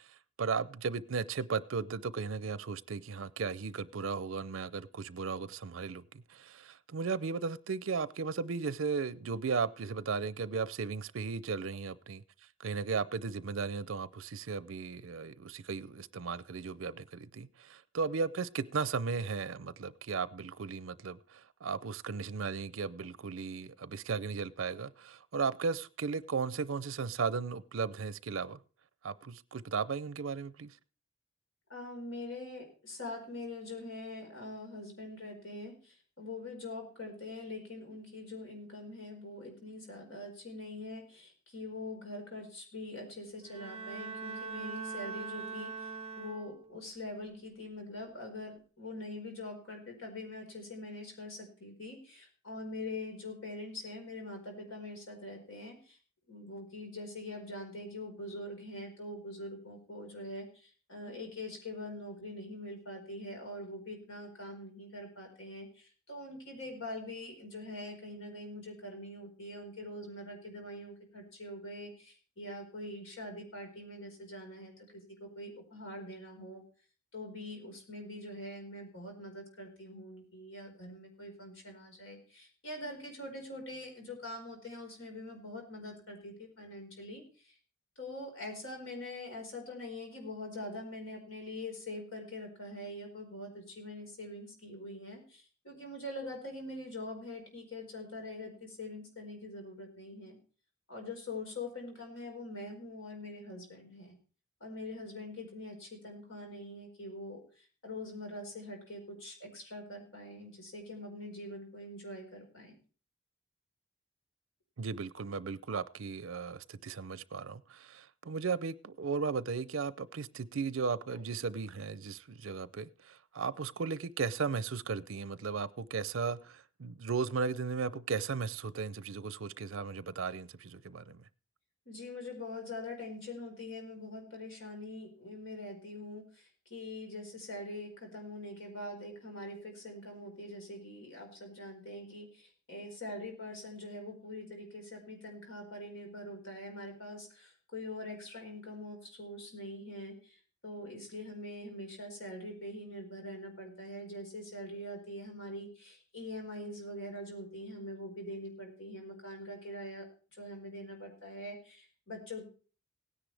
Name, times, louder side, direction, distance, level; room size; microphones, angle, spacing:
voice 1, 0.4-6.0 6.3-12.2 12.6-28.6 29.0-30.7 114.8-131.2, right 5 dB, 80° right, 0.5 m, -36 dB
voice 2, 31.7-56.0 56.3-76.6 77.1-87.5 88.0-100.4 100.9-104.1 104.6-112.7 131.9-160.1 160.3-162.4, left 1 dB, 80° left, 4.8 m, -44 dB
Bowed string instrument, 43.4-46.8, right 5 dB, 30° right, 0.9 m, -42 dB
17.5 x 10.0 x 3.4 m
head